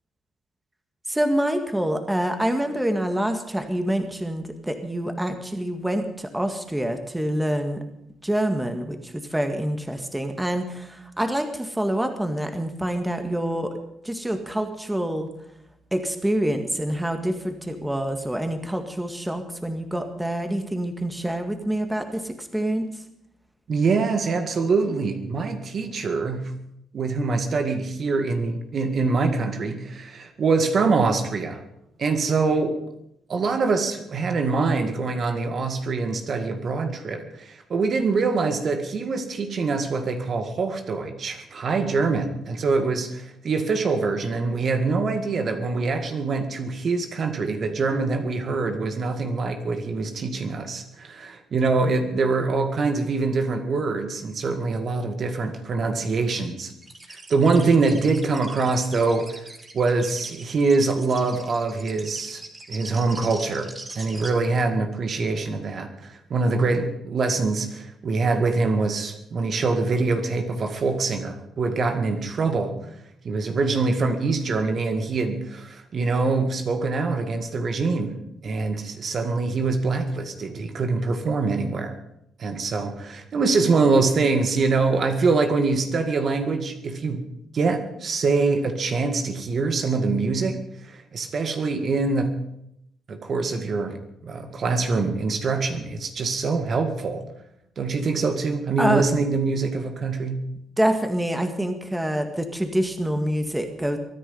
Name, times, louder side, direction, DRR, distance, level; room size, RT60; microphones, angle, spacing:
voice 1, 1.1-7.8 8.2-13.7 14.0-15.3 15.9-22.9 98.8-99.0 100.8-104.0, right 1 dB, 10° right, 6 dB, 1.8 m, -26 dB
voice 2, 23.7-26.5 26.9-31.6 32.0-32.8 33.3-56.7 57.1-59.4 59.7-62.4 62.7-72.8 73.2-78.2 78.4-82.0 82.4-87.3 87.5-92.3 93.1-97.2 97.8-100.4, right 4 dB, 50° right, 7 dB, 2.0 m, -24 dB
sound 1, 56.8-64.3, right 2 dB, 25° right, 2.5 m, -42 dB
23.0 x 10.0 x 5.5 m, 0.77 s
cardioid pair, 90°, 0 cm